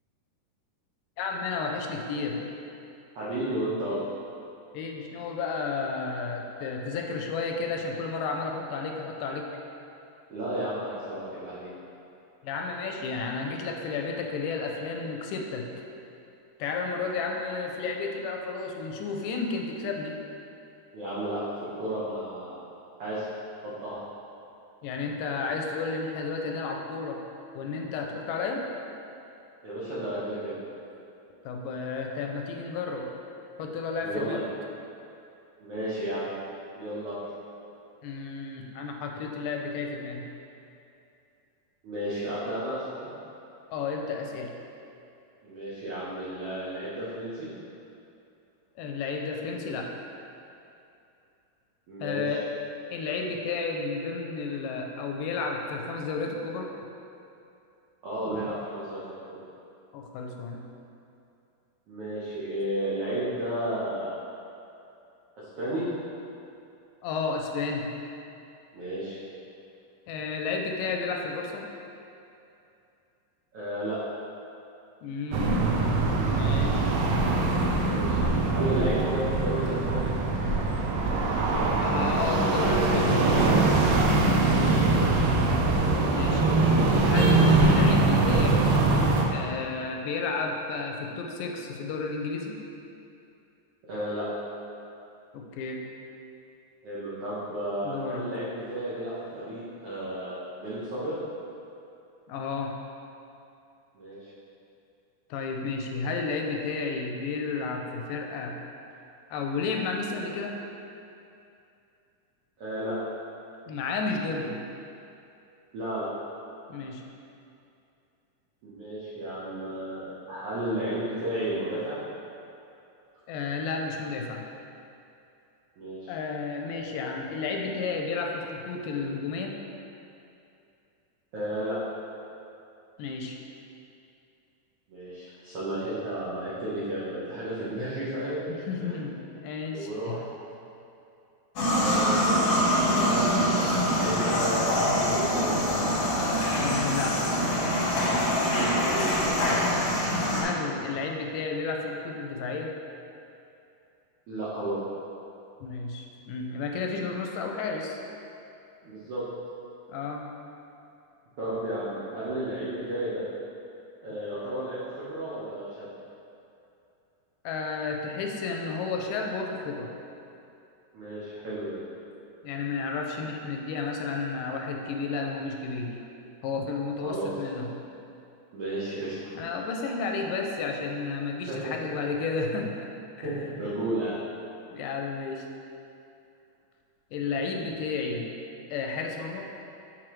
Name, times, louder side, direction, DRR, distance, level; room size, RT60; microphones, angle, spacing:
voice 1, 1.2-2.4 4.7-9.5 12.4-15.7 16.6-20.2 24.8-27.2 27.6-28.6 31.5-33.1 33.6-34.4 38.0-40.2 43.7-44.5 48.8-49.9 52.0-52.5 52.9-56.7 59.9-60.6 67.0-67.9 70.1-71.7 75.0-75.7 76.3-76.8 81.8-83.2 86.0-86.5 87.0-88.8 89.3-92.6 95.3-95.8 97.8-98.3 102.3-102.8 105.3-108.6 109.3-110.6 113.7-114.6 116.7-117.0 123.3-124.5 126.1-129.6 133.0-133.4 138.5-140.2 146.5-147.2 150.3-152.7 155.6-158.0 159.9-160.3 167.5-169.9 172.4-176.0 176.4-177.7 179.4-182.9 183.2-183.3 184.7-185.5 187.1-188.3 188.7-189.5, left 4 dB, 80° left, 2 dB, 2.1 m, -32 dB
voice 2, 3.1-3.9 10.3-11.7 20.9-22.5 23.0-23.3 23.6-24.0 29.6-30.6 34.0-34.5 35.6-36.3 36.7-37.2 41.8-43.1 45.4-47.5 51.9-52.4 58.0-59.4 61.9-64.2 65.6-65.9 68.7-69.2 73.5-74.0 77.8-80.1 84.4-85.1 93.9-94.3 96.8-101.2 103.9-104.3 112.6-113.0 115.7-116.1 118.6-122.0 125.8-126.1 131.3-131.8 134.9-138.4 138.8-139.0 139.7-140.2 141.6-145.6 148.8-149.2 154.3-154.7 158.8-159.2 161.4-163.2 164.0-165.9 170.9-171.8 177.0-177.3 178.5-179.2 181.5-181.7 183.2-184.2, right 1 dB, 65° right, -10 dB, 1.5 m, -33 dB
sound 1, 75.3-89.2, right 2 dB, 85° right, 2.3 m, -23 dB
sound 2, 141.6-150.4, equal, 65° left, 1.7 m, -24 dB
6.3 x 6.1 x 3.1 m, 2.7 s
omnidirectional pair, 4.0 m